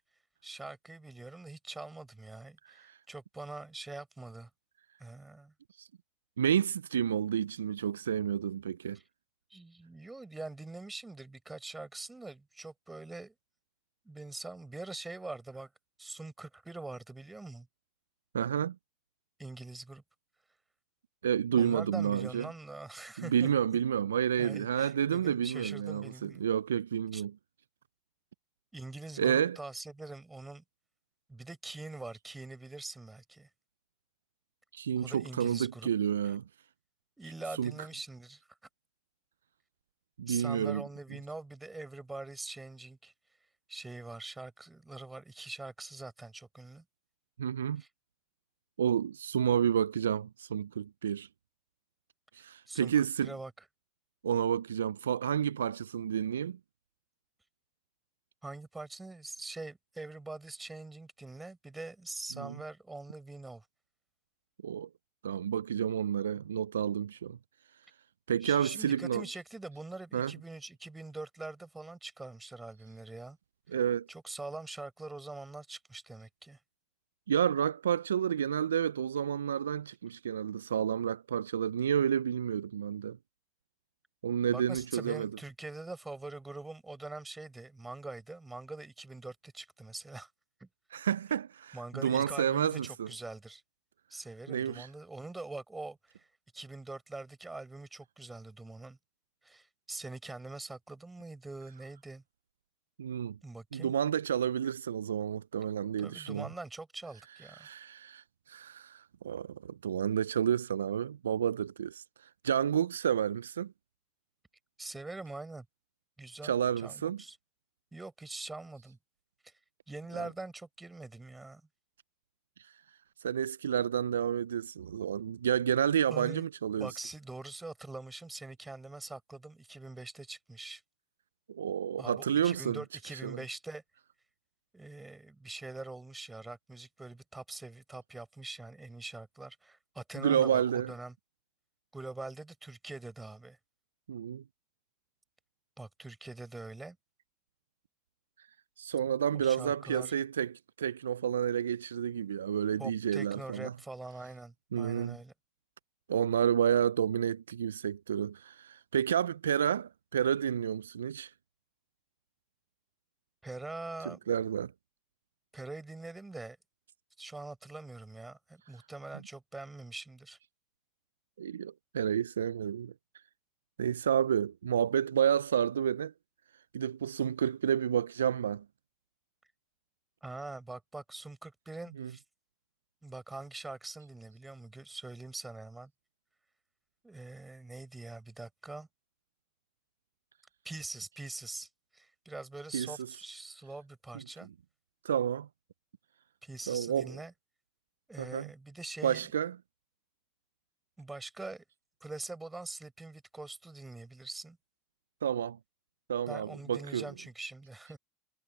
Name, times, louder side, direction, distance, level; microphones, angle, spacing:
voice 1, 0.4-4.5 5.0-5.5 8.9-9.0 9.5-13.3 14.0-15.7 16.0-17.7 19.4-20.0 21.5-23.5 24.4-26.5 27.1-27.2 28.7-30.6 31.3-33.5 35.0-35.9 36.2-36.4 37.2-38.4 40.3-43.1 43.7-46.8 47.8-47.9 52.7-53.7 58.4-63.7 68.4-73.4 73.7-73.8 74.1-76.6 84.5-90.3 90.6-90.7 91.7-93.6 94.1-96.3 96.5-99.0 99.4-102.2 103.4-103.9 106.0-107.7 114.8-115.7 116.2-117.4 117.9-119.0 119.4-119.5 119.9-121.6 126.1-126.4 126.8-130.8 132.0-133.8 134.7-141.1 141.9-143.6 145.8-147.0 149.2-150.1 152.8-155.3 163.4-164.2 165.5-166.6 167.2-170.4 180.2-182.2 183.0-185.9 187.0-188.9 190.6-194.5 196.4-197.3 198.1-199.3 201.0-201.6 202.0-204.6 206.3-208.0, right 2 dB, 15° right, 5.7 m, -44 dB
voice 2, 6.4-9.0 18.3-18.8 21.2-22.5 23.2-27.3 29.2-29.6 34.7-36.4 37.6-37.7 40.2-40.8 47.4-47.8 48.8-51.3 52.3-53.3 54.2-56.6 62.4-62.5 64.6-64.9 65.2-67.4 68.3-69.2 70.1-70.3 73.7-74.1 77.3-83.2 84.2-85.3 90.9-91.8 92.0-93.1 94.5-94.9 103.0-103.4 103.7-106.5 107.6-112.0 112.4-113.7 116.4-117.2 123.2-126.9 131.5-132.8 133.2-133.4 140.2-140.9 144.1-144.4 148.8-153.7 154.7-155.2 156.1-161.3 164.1-164.7 171.4-172.9 173.8-176.1 176.7-178.6 182.0-182.1 192.7-193.0 195.0-195.5 196.7-197.1 198.2-198.5 199.0-199.5 205.2-205.6 206.1-207.1, right 9 dB, 80° right, 0.5 m, -30 dB
hypercardioid pair, 75°, 0 cm